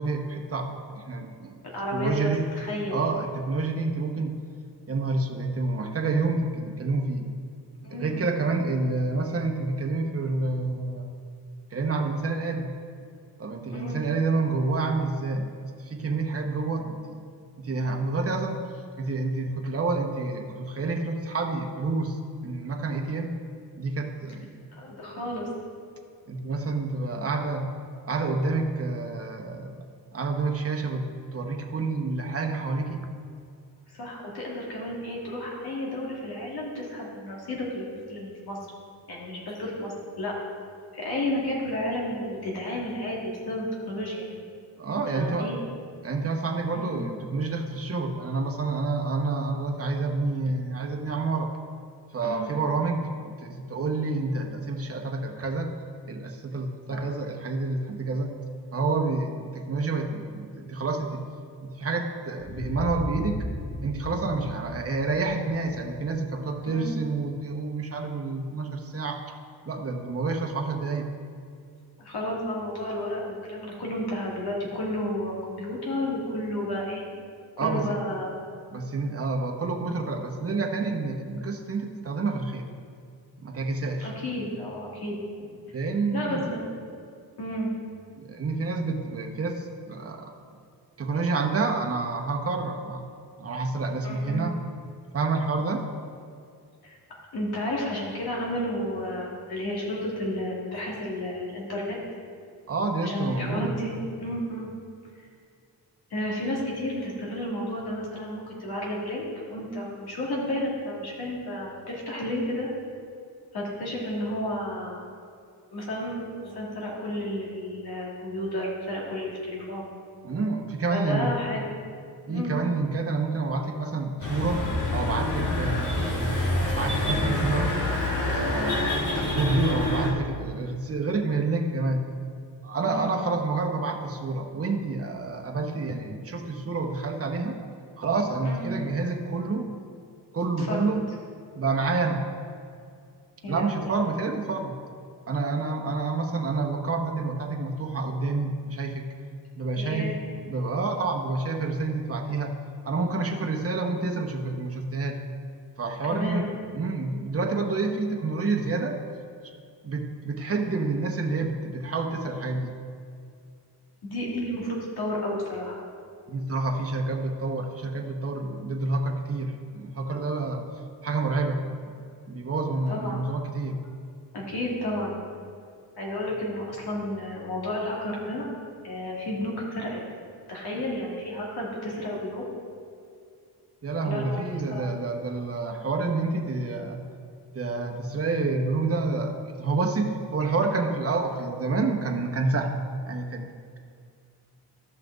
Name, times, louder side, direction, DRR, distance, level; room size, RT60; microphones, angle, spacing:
voice 1, 0.0-1.6 1.9-2.4 2.9-4.4 4.9-7.3 7.9-11.1 11.7-12.7 13.4-15.5 15.9-17.2 17.6-18.6 19.0-22.2 22.4-23.3 23.8-24.5 26.3-27.7 28.0-29.9 30.1-33.1 44.8-45.5 46.0-51.5 52.1-55.7 56.1-58.4 58.7-61.2 61.6-63.5 63.8-69.4 69.7-71.1 77.6-77.9 78.7-82.7 83.4-84.1 85.7-86.4 88.2-90.3 91.0-93.1 93.4-94.6 95.1-95.9 102.7-103.7 120.2-121.3 122.3-124.6 124.9-127.7 128.1-132.1 132.6-137.6 138.0-139.7 140.3-141.1 141.6-142.2 143.5-144.8 145.3-149.1 149.6-150.1 150.4-152.5 152.8-155.2 155.8-156.4 156.7-159.0 159.8-162.8 166.3-170.7 171.0-172.0 172.3-173.8 183.8-187.0 187.5-192.7 193.1-193.8, right 3 dB, 35° right, 3 dB, 1.0 m, -28 dB
voice 2, 1.7-3.0 7.8-8.3 13.7-14.0 24.8-25.5 33.9-38.6 39.1-40.3 40.9-43.2 43.5-44.3 45.1-45.6 46.7-47.0 52.2-52.5 56.9-57.1 66.7-67.0 72.0-77.0 77.6-78.3 84.0-85.2 86.1-86.6 87.4-87.7 94.0-94.5 96.8-97.0 97.3-102.0 103.0-103.9 104.2-104.7 106.1-112.7 113.5-115.0 115.7-119.9 120.9-121.7 122.3-122.6 132.8-133.1 138.4-138.7 140.6-140.9 143.4-143.8 149.7-150.2 156.1-156.5 164.0-165.8 172.9-173.2 174.3-175.2 176.0-178.5 178.8-180.0 180.5-182.4 184.0-184.4 184.7-184.9, left 1 dB, 65° left, -4 dB, 2.4 m, -32 dB
sound 1, 62.4-67.0, left 1 dB, 20° left, 1.4 m, -36 dB
sound 2, 124.2-130.1, left 1 dB, 50° left, 1.6 m, -27 dB
13.0 x 5.8 x 3.9 m, 2.3 s
cardioid pair, 95°, 40 cm